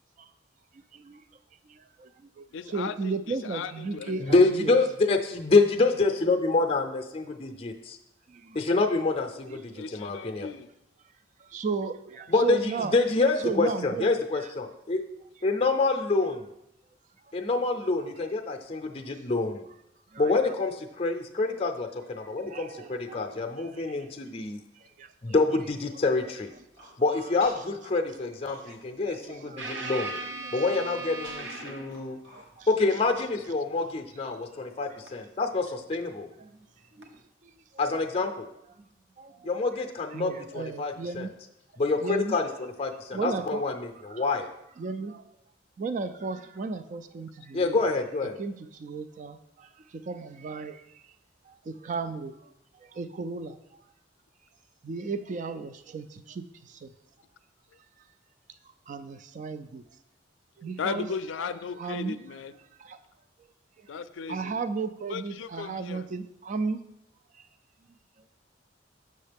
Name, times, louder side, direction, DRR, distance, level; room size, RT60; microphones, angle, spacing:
voice 1, 0.9-1.2 1.6-4.8 8.3-8.6 9.5-9.9 11.4-13.0 13.4-14.1 14.3-14.5 15.4-15.9 19.1-19.2 20.1-20.5 21.7-21.8 22.2-24.4 24.8-25.1 25.5-25.6 27.1-27.6 28.5-28.8 29.0-30.6 32.3-33.0 34.9-35.0 36.1-36.6 37.0-37.1 37.4-37.9 38.7-38.9 39.2-41.3 42.0-42.4 43.1-43.7 44.1-44.3 44.8-45.2 45.8-47.9 48.4-51.1 51.4-53.8 54.8-56.9 58.9-59.8 60.6-61.1 61.4-61.5 61.8-62.2 62.8-63.0 63.8-63.9 64.3-66.8 67.3-67.5, right 4 dB, 40° right, 11 dB, 0.3 m, -36 dB
voice 2, 2.5-4.3 9.8-10.7 60.8-62.5 63.9-64.6 65.1-66.1, left 6 dB, 85° left, 12 dB, 0.4 m, -36 dB
voice 3, 4.2-8.0 8.5-9.6 9.9-10.5 12.3-15.0 15.4-16.4 17.3-19.6 20.2-24.6 25.2-26.5 27.0-30.2 30.5-32.2 32.7-36.3 37.8-38.5 39.4-41.3 41.8-44.5 47.5-48.4, left 3 dB, 30° left, 4 dB, 0.5 m, -26 dB
Human voice, 26.6-26.9 27.4-27.7 28.1-29.0 29.3-29.4 29.8-30.1 30.6-33.5, equal, 85° right, 2.6 m, -50 dB
sound 1, 29.6-32.1 35.1-35.2 37.0-37.2, right 3 dB, 70° right, 0.9 m, -37 dB
6.5 x 6.3 x 3.4 m, 0.82 s
head